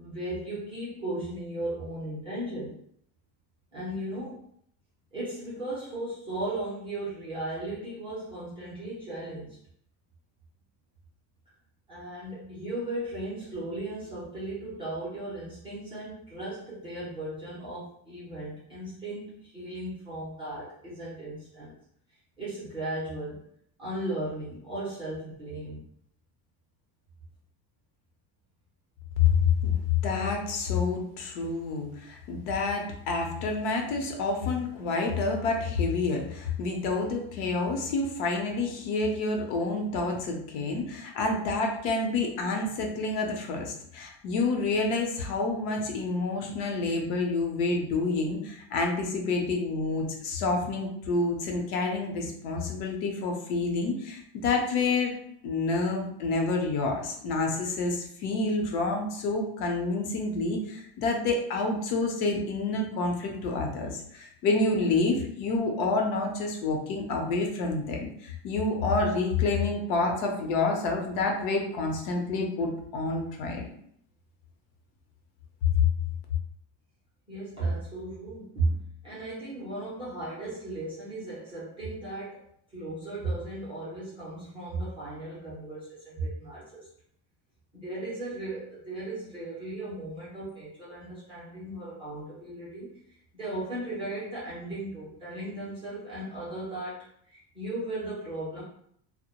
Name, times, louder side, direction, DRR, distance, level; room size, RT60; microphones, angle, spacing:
voice 1, 0.0-2.8 3.7-4.4 5.1-9.6 11.9-21.7 22.4-23.5 23.8-25.8 77.3-82.4 82.7-86.8 87.7-93.0 93.3-98.6, right 2 dB, 15° right, -10 dB, 0.3 m, -36 dB
voice 2, 29.2-29.7 30.0-55.1 55.4-73.7, left 3 dB, 80° left, 2 dB, 0.7 m, -28 dB
2.1 x 2.0 x 2.8 m, 0.68 s
cardioid pair, 180°, 45 cm